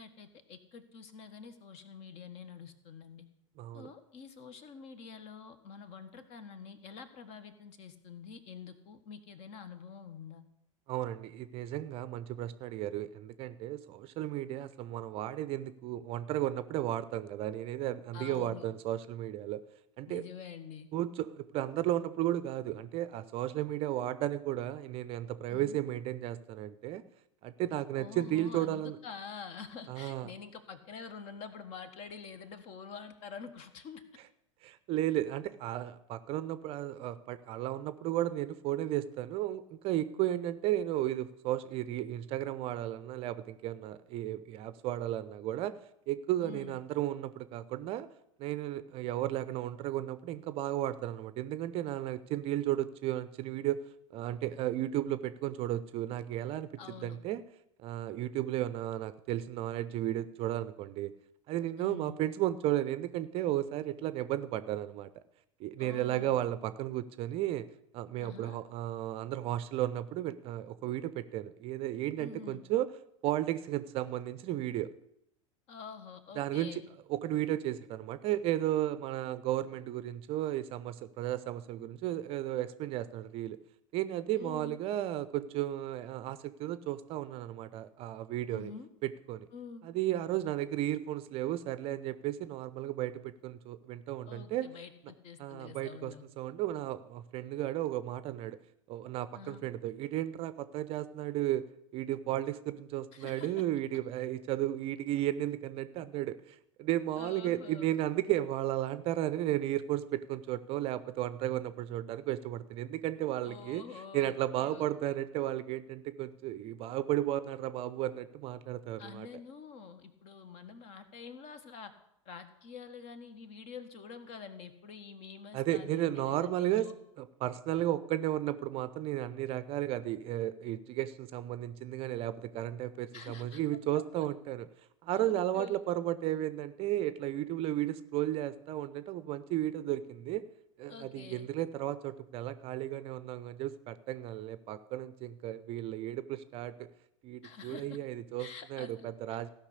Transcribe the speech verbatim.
అట్లయితే ఎక్కడ చూసినా గాని సోషల్ మీడియానే నడుస్తుందండి. సో, అవును. ఈ సోషల్ మీడియాలో మన ఒంటరితనాన్ని ఎలా ప్రభావితం చేస్తుంది? ఎందుకు? మీకేదైనా అనుభవం ఉందా? అవునండి. ఇది నిజంగా మంచి ప్రశ్న అడిగారు. ఎందుకంటే సోషల్ మీడియా అసలు మనం వాడేదెందుకు? ఒంటరిగా ఉన్నప్పుడే వాడతాం గదా! నేనైతే అద్ అందుకే అవును. వాడతాను సోషల్ మీడియాలో. అంటే నిజమే అండి. కూర్చో ఇప్పుడు అందరిలో ఉన్నప్పుడు గూడా గాదు. అంటే ఆ సోషల్ మీడియా వాడడానికి కూడా నేను ఎంత హుహు. ప్రైవసీ మెయింటైన్ చేస్తానంటే, అంటే నాకు నచ్చిన ఓహో! రీల్ చూడాలని అందుకా? ఆ! నేనింక పక్కన ఎవరైనున్నప్పుడు మాట్లాడి లేదంటే ఫోను వాడతారనుకుంటున్నా. లేదు లేదు. అంటే ఆహ్, పక్కనున్నప్పుడు ఆహ్, ఆహ్, పట్ అలా ఉన్నప్పుడు గూడా నేను ఫోనే తీస్తాను. ఇంకా ఎక్కువేంటంటే నేను ఇది సోష ఈ రీ ఇన్‌స్టాగ్రామ్ వాడాలన్నా, లేపోతే ఇంకేమన్నా ఈ ఈ యాప్స్ వాడాలన్నా గూడా ఎక్కువగా నేను హ్మ్. అందరం ఉన్నప్పుడు కాకుండా, నేను ఎవరు లేకుండా ఒంటరిగా ఉన్నప్పుడు ఇంకా బాగా వాడతాననమాట. ఎందుకంటే నాకు నచ్చిన రీల్ చూడొచ్చు, నచ్చిన వీడియో ఆహ్, అంటే ఆహ్, యూట్యూబ్‌లో పెట్టుకొని చూడొచ్చు. నాకు ఎలా అవును. అనిపిచ్చిద్దంటే ఆహ్, యూట్యూబ్‌లో ఏమన్నా నాకు తెలిసిన నాలెడ్జ్ వీడియో చూడాలనుకోండి, అది నేను మా హ్మ్. ఫ్రెండ్స్ ముందు చూడలేను. ఎందుకంటే ఒకసారి ఇట్లానే ఇబ్బంది పడ్డాననమాట. ఇ నేనిలాగా ఓహ్! వాళ్ళ పక్కన కూర్చొని ఆహ్, మేమప్పుడు ఆహా! హా ఆహ్, అందరం హాస్టల్‌లో ఉన్నప్పుడు పెట్ ఆహ్, ఒక వీడియో పెట్టాను. ఏదో ఏంటంటే హుహు. కొంచెం పాలిటిక్స్‌కి సంబంధించిన వీడియో. ఓహో! దాని ఓకే. గురించి ఒకటి వీడియో చేసాడనమాట. ఏదో మన గవర్నమెంట్ గురించో, ఈ సమస్య ప్రజా సమస్యల గురించో ఏదో ఎక్స్‌ప్లెయిన్ చేస్తున్నాడు రీల్. నేనది హ్మ్. మామూలుగా కొంచెం ఆహ్, ఆసక్తితో చూస్తా ఉన్నాననమాట ఆ వీడియోని హుహు. పెట్టుకొని. హ్మ్. అది ఆ రోజు నా దగ్గర ఇయర్ ఫోన్స్ లేవు. సర్లే అని చెప్పేసి నార్మల్‌గా బయట పెట్టుకొని చూ వింటూ ఉండంటే ఓకే. న ఆహ్, బయటకొచ్చేస్తుందిగా సౌండు. బయటకొస్తున్న సౌండ్ నా ఫ్రెండ్ గాడు ఒక మాట అన్నాడు. ఓహ్! నా పక్కన ఆ! ఫ్రెండ్‌తో "ఈడేంట్రా కొత్తగా చేస్తున్నాడు. ఈడు పాలిటిక్స్ గురించి చూస్తున్నాడు. వీడికి ఆహ్, ఈ చదువు వీడికి ఇయన్నెందుకన్నట్టు" అన్నాడు. నేను మామూలుగా ఓహో! నేను అందుకే వాళ్ళలా అంటారని నేను ఇయర్ ఫోన్స్ పెట్టుకొని చూడటం, లేకపోతే ఒంటరిగా ఉన్నప్పుడు చూడడానికి ఇష్టపడతాను. ఎందుకంటే వాళ్ళకి ఓహో! నేను అట్లా ఓకే. బాగుపడుతున్నానంటే వాళ్ళకేంటంటే కొంచెం ఈ బాగుపడిపోతున్నాడురా బాబు అన్నట్టు ఆ! మాట్లాడతారనమాట. నేను ఇప్పుడు మనం ఆ టైంలో అసల రాజకీయాలు గాని, ఇవి వీడియోలు చూడం కదండీ. ఎప్పుడు ఈ మీమర్స్ అదే. కానీ, నేను లేదంటే నార్మల్‌గా స్ జోక్ పర్సనల్‌గా ఒక్కడినే ఉన్నప్పుడు మాత్రం నేను అన్ని రకాలుగా అది ఆహ్, ఎడ్యుకేషన్‌కి సంబంధించింది గాని, లేపోతే కరెంట్ అఫైర్స్‌కి సంబంధించి ఇవి చూస్తా ఉంటాను. ఆ రోజు అలవాట్లో ఓకే. పొరపాటు ఏమైందంటే, ఇట్లా యూట్యూబ్‌లో వీడియో స్క్రోల్ చేస్తా ఉంటంటే ఒక మంచి వీడియో దొరికింది. ఆహ్, అది ఓకే. ఎందుకులే తర్వాత చూద్దాం ఇప్పుడు ఎలాగో ఖాళీగానే ఉన్నాం అని చెప్పేసి పెట్టంగాల్నే పక్క నుంచి ఇంకా వీళ్ళ ఏడుపులు స్టార్ట్. "ఈడు చూడయ్యా ఇది చూస్తున్నాడు అసలు పెద్ద రాజ"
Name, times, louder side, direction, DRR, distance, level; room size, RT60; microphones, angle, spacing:
voice 1, 0.0-3.2 3.7-10.4 18.1-18.7 20.1-20.9 25.5-25.8 28.0-34.0 46.4-46.8 56.8-57.2 61.8-62.2 65.8-66.4 68.2-68.6 72.2-72.6 75.7-76.9 84.4-84.8 88.5-88.9 89.5-89.8 94.3-96.3 99.3-99.6 103.1-103.5 107.2-107.8 113.4-115.2 119.0-121.9 122.2-126.9 133.1-133.6 133.9-134.0 135.1-135.8 140.9-141.5 147.4-148.0 148.4-149.1, left 6 dB, 40° left, 11 dB, 1.5 m, -47 dB
voice 2, 3.6-3.9 10.9-19.6 20.0-20.2 20.9-27.0 27.4-29.0 29.9-30.3 34.6-45.8 46.1-48.1 48.4-53.8 54.1-56.7 57.0-57.4 57.8-61.1 61.5-65.1 65.6-67.7 67.9-72.9 73.2-74.9 76.4-76.8 77.1-83.6 83.9-88.7 89.0-89.5 89.8-94.7 95.4-98.6 98.9-101.7 101.9-113.8 114.1-119.3 125.5-126.9 127.2-134.7 135.0-140.4 140.8-146.9 147.2-149.5, right 13 dB, 35° right, 14 dB, 0.6 m, -34 dB
16.0 x 6.0 x 8.3 m, 0.78 s
figure-of-eight pair, 85°, 17 cm